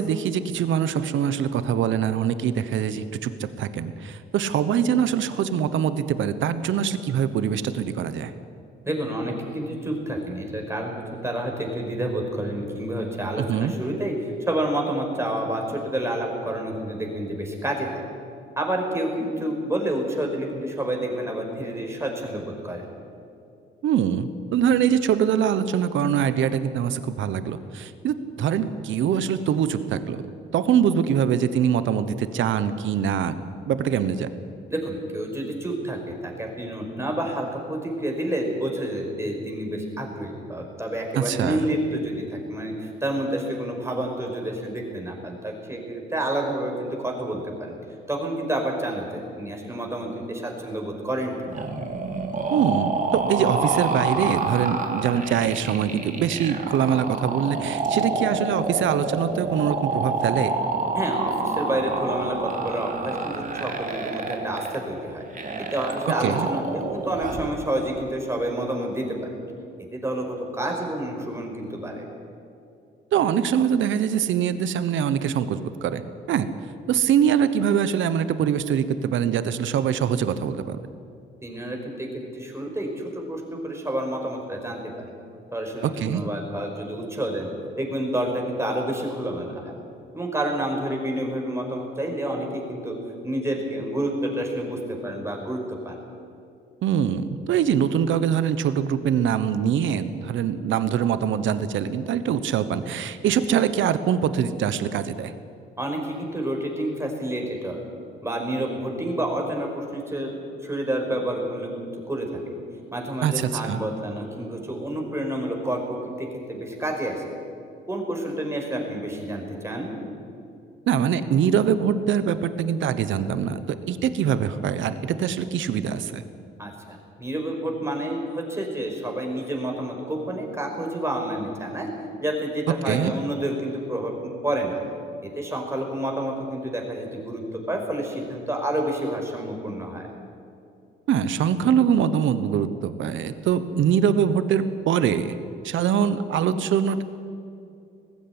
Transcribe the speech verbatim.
দেখি যে কিছু মানুষ সবসময় আসলে কথা বলেন আর অনেকেই দেখা যায় যে একটু চুপচাপ থাকেন। তো সবাই যেন আসলে সহজে মতামত দিতে পারে তার জন্য আসলে কিভাবে পরিবেশটা তৈরি করা যায়? দেখুন অনেকে কিন্তু চুপ থাকেন। এটার কারণ হচ্ছে তারা হয়তো একটু দ্বিধাবোধ করেন কিংবা হচ্ছে হু, হু। আলোচনার শুরুতেই সবার মতামত চাওয়া বা ছোট দলে আলাপ করানো কিন্তু দেখবেন যে বেশ কাজে দেয়। আবার কেউ কিন্তু বললে উৎসাহ দিলে কিন্তু সবাই দেখবেন আবার ধীরে, ধীরে স্বচ্ছন্দ বোধ করে। হুম, তো ধরেন এই যে ছোট দলে আলোচনা করানোর আইডিয়াটা কিন্তু আমার কাছে খুব ভাল লাগলো। কিন্তু ধরেন কেউ আসলে তবুও চুপ থাকলো। তখন বুঝবো কিভাবে যে তিনি মতামত দিতে চান কি না? ব্যাপারটা কেমনে যায়? দেখুন কেউ যদি চুপ থাকে তাকে আপনি নোট না বা হালকা প্রতিক্রিয়া দিলে বোঝা যায় যে তিনি বেশ আগ্রহী। আ তবে একেবারে আচ্ছা। নির্লিপ্ত যদি থাকে মানে তার মধ্যে আসলে কোনো ভাবান্তর যদি আসলে দেখতে না পান, তা সেক্ষেত্রে আলাদাভাবে কিন্তু কথা বলতে পারেন। তখন কিন্তু আবার জানাতে তিনি আসলে মতামত দিতে স্বাচ্ছন্দ্য বোধ করেন কিনা। হুম, তো এই যে অফিসের বাইরে ধরেন যেমন চায়ের সময় কিন্তু বেশি খোলামেলা কথা বললে সেটা কি আসলে অফিসে আলোচনাতেও কোনো রকম প্রভাব ফেলে? হ্যাঁ, অফিসের বাইরে খোলামেলা কথা বলার অভ্যাস কিন্তু সকলের মধ্যে একটা আস্থা তৈরি হয়। এতে অফিসে ওকে। আলোচনাতেও কিন্তু অনেক সময় সহজেই কিন্তু সবাই মতামত দিতে পারে। এতে দলগত কাজ এবং অংশগ্রহণ কিন্তু বাড়ে। তো অনেক সময় তো দেখা যায় যে সিনিয়রদের সামনে অনেকে সংকোচ বোধ করে। হ্যাঁ? তো সিনিয়ররা কিভাবে আসলে এমন একটা পরিবেশ তৈরি করতে পারেন যাতে আসলে সবাই সহজে কথা বলতে পারবে? সিনিয়ররা কিন্তু এক্ষেত্রে শুরুতেই ছোট প্রশ্ন করে সবার মতামতটা জানতে পারে। সরাসরি ওকে। ধন্যবাদ বা যদি উৎসাহ দেন, দেখবেন দলটা কিন্তু আরো বেশি খোলামেলা হয়। এবং কারো নাম ধরে বিনয়ভাবে মতামত চাইলে অনেকেই কিন্তু নিজের গুরুত্বটা আসলে বুঝতে পারেন বা গুরুত্ব পান। হুম, তো এই যে নতুন কাউকে ধরেন ছোট গ্রুপের নাম নিয়ে ধরেন নাম ধরে মতামত জানতে চাইলে কিন্তু আরেকটা উৎসাহ পান। এসব ছাড়া কি আর কোন পদ্ধতিটা আসলে কাজে দেয়? অনেকে কিন্তু রোটেটিং ফ্যাসিলিটেটর বা নীরব ভোটিং বা অজানা প্রশ্নের ছে ছুড়ে দেওয়ার ব্যাপারগুলো কিন্তু করে থাকে। মাঝে, মাঝে আচ্ছা, আচ্ছা। স্থান বদলানো কিংবা হচ্ছে অনুপ্রেরণামূলক গল্প কিন্তু এক্ষেত্রে বেশ কাজে আসে। কোন কৌশলটা নিয়ে আসলে আপনি বেশি জানতে চান? না মানে নীরবে ভোট দেওয়ার ব্যাপারটা কিন্তু আগে জানতাম না। তো এইটা কিভাবে হয়? আর এটাতে আসলে কি সুবিধা আছে? আচ্ছা, নীরবে ভোট মানে হচ্ছে যে সবাই নিজের মতামত গোপনে কাগজে বা অনলাইনে জানায়, যাতে যেটা ওকে। হয় যে অন্যদেরও কিন্তু প্রভাব পড়ে না। এতে সংখ্যালঘু মতামতও কিন্তু দেখা যায় যে গুরুত্ব পায়, ফলে সিদ্ধান্ত আরো বেশি ভারসাম্যপূর্ণ হয়। হ্যাঁ, সংখ্যালঘু মতামত গুরুত্ব পায়। তো নীরবে ভোটের পরে সাধারণ আলোচনাটা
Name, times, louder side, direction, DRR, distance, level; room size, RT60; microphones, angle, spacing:
voice 1, 0.0-8.3 13.4-13.7 23.8-30.2 30.5-33.4 33.7-34.3 41.1-41.7 52.5-60.5 66.2-66.5 73.1-76.0 76.3-76.5 76.9-80.8 86.0-86.2 96.8-105.3 113.2-113.8 120.9-126.2 132.9-133.1 141.1-145.3 145.6-147.0, right 8 dB, 75° right, 12 dB, 1.1 m, -23 dB
voice 2, 8.8-14.1 14.5-17.9 18.6-22.8 34.7-47.8 48.1-51.7 61.0-65.2 65.7-69.4 69.9-72.0 81.4-82.1 82.3-84.8 85.1-85.2 85.5-87.5 87.8-89.7 90.1-93.0 93.2-96.0 105.8-107.8 108.2-110.3 110.6-112.3 112.9-117.2 117.9-119.9 126.6-131.9 132.2-134.8 135.2-137.4 137.7-140.1, right 1 dB, 15° right, 1 dB, 5.5 m, -29 dB
sound 1, 51.5-67.5, right 3 dB, 40° right, 2.8 m, -28 dB
19.5 x 15.5 x 9.7 m, 2.6 s
cardioid pair, 90°, 20 cm